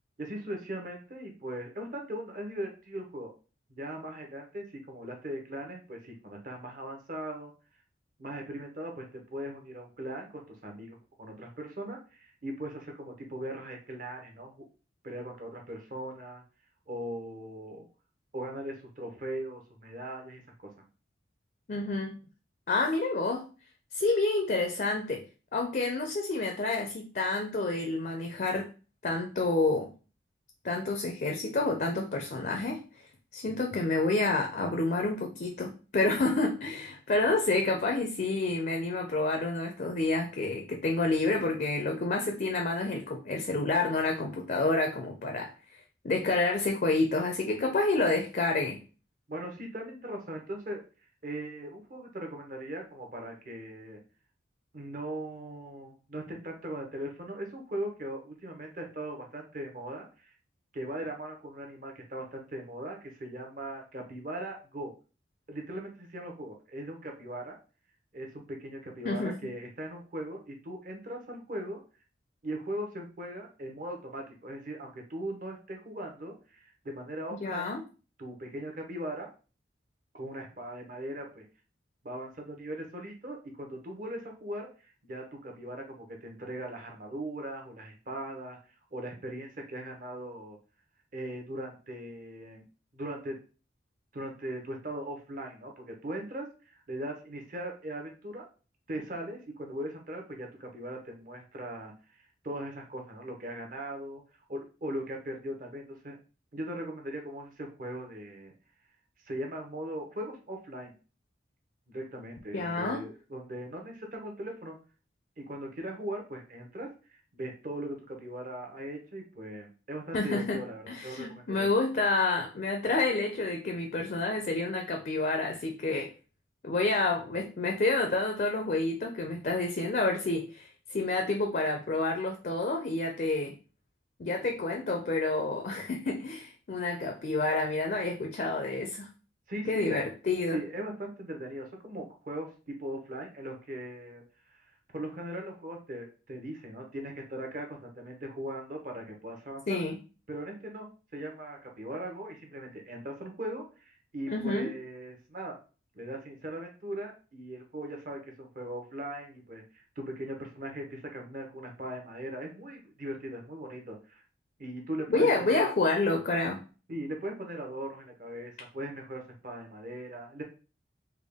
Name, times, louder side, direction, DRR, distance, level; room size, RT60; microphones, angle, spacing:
voice 1, 0.2-3.3 3.7-7.5 8.2-14.6 15.0-16.4 16.9-17.9 18.3-20.7 49.3-50.8 51.2-54.0 54.7-60.3 60.7-64.9 65.5-67.6 68.1-71.8 72.4-77.8 78.2-79.3 80.1-81.4 82.0-88.6 88.9-90.6 91.1-92.7 92.9-93.4 94.1-98.5 98.9-102.1 102.4-104.2 104.5-106.2 106.5-108.5 109.2-110.9 111.9-114.8 115.4-121.7 139.5-140.0 140.5-144.2 144.5-144.7 144.9-149.8 150.3-155.6 155.9-164.2 164.6-165.7 166.9-170.4, right 1 dB, 45° right, 2 dB, 0.8 m, -39 dB
voice 2, 21.7-22.2 22.7-23.5 23.9-25.2 25.5-28.7 29.0-29.9 30.6-32.8 33.3-45.5 46.0-48.8 69.0-69.4 77.4-77.8 112.5-113.0 120.1-120.6 120.9-126.1 126.6-133.5 134.2-139.1 139.7-140.6 149.7-150.0 154.3-154.7 165.1-166.6, left 3 dB, 45° left, 3 dB, 0.4 m, -29 dB
3.5 x 2.2 x 3.5 m, 0.35 s
head